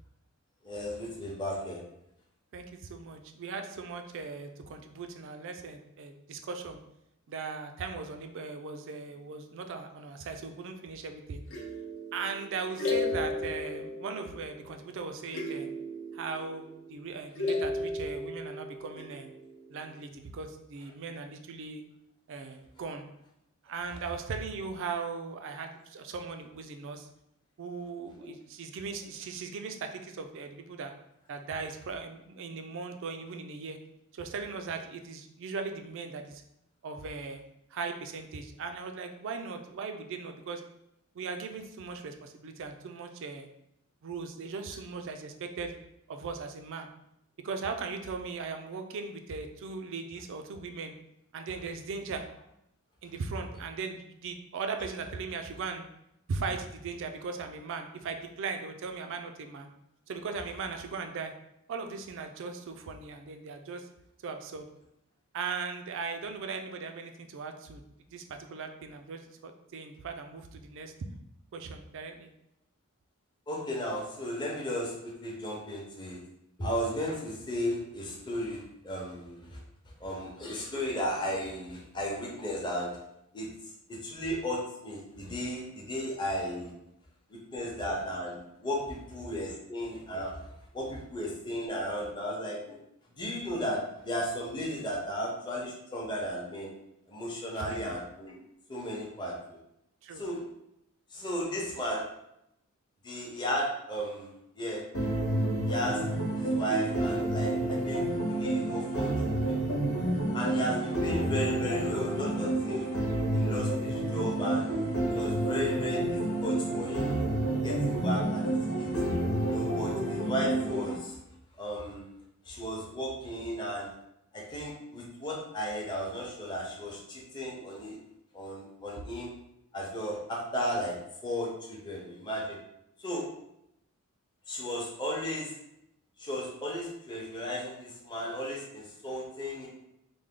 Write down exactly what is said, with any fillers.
Yeah, it's good to be back here. Thank you so much. We had so much uh, to contribute in our lesson uh, discussion. The time was on uh, was uh, was not on on our side, so we couldn't finish everything. And I would say that uh, one of uh, the contributors was saying uh, how the, ra- uh, the rate at which uh, women are now becoming uh, landlady because the men are literally uh, gone. And I was telling you how I had s- someone who is in us who is- she's giving she, she's giving statistics of uh, the people that that dies pro- in a month or even in a year. She was telling us that it is usually the men that is of a high percentage, and I was like, why not? Why would they not? Because we are given too much responsibility and too much uh, rules. There's just too much that's expected of us as a man. Because how can you tell me I am working with uh, two ladies or two women, and then there's danger in the front, and then the other person are telling me I should go and fight the danger because I'm a man. If I decline, they will tell me am I not a man? So because I'm a man, I should go and die. All of these things are just so funny, and then they are just so absurd. And I don't know whether anybody have anything to add to this particular thing. I'm just saying if I can move to the next question directly. Okay, now, so let me just quickly jump into it. I was going to say a story, um, um, a story that I I witnessed, and it it really hurt me the day the day I witnessed that, and what people were saying and what people were saying around. I was like, do you know that there are some ladies that are actually stronger than men emotionally and in so many parts? True. So so this man, the he had um yeah, he has his wife and like I think three or four children, and he has been doing very very well. Not until he lost his job, and it was very very difficult for him getting back at his feet. You know, but his wife was um she was working, and I think with what I heard, I was not sure that she was cheating on it on on him as well after like four children. Imagine. So she was always she was always pressurizing this man, always insulting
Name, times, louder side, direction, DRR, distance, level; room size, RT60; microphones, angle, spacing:
voice 1, 0.6-1.8 28.2-28.3 73.5-76.2 76.6-79.6 80.0-82.9 83.3-83.5 83.9-86.7 87.3-90.4 90.7-92.8 93.2-96.7 97.1-98.4 98.7-99.3 100.1-100.4 101.1-102.0 103.0-104.8 105.6-106.0 106.3-109.6 110.3-112.9 113.3-114.8 115.1-117.2 117.6-118.4 118.7-119.0 119.4-121.2 121.6-122.1 122.4-123.9 124.3-128.0 128.3-129.3 129.7-131.0 131.2-132.6 133.0-133.3 134.5-135.5 136.2-139.7, equal, 20° left, -2 dB, 0.7 m, -35 dB
voice 2, 2.5-6.8 7.3-11.4 12.1-15.7 16.1-19.3 19.7-21.8 22.3-23.1 23.6-27.1 27.6-30.9 31.3-33.8 34.1-36.4 36.8-37.4 37.7-40.6 41.1-43.5 44.0-45.7 46.1-46.9 47.4-50.9 51.3-52.3 53.0-55.8 56.3-59.7 60.1-61.3 61.7-63.9 64.2-64.7 65.3-67.8 68.1-70.9 71.5-72.3 97.5-97.8 100.0-100.2, right 4 dB, 60° right, 6 dB, 0.4 m, -38 dB
basi kalimba, 11.5-14.8 15.3-17.0 17.3-19.7, left 2 dB, 60° left, 0.8 m, -35 dB
sound 1, 104.9-120.9, right 1 dB, 85° left, 1.1 m, -29 dB
3.3 x 2.1 x 3.6 m, 0.81 s
head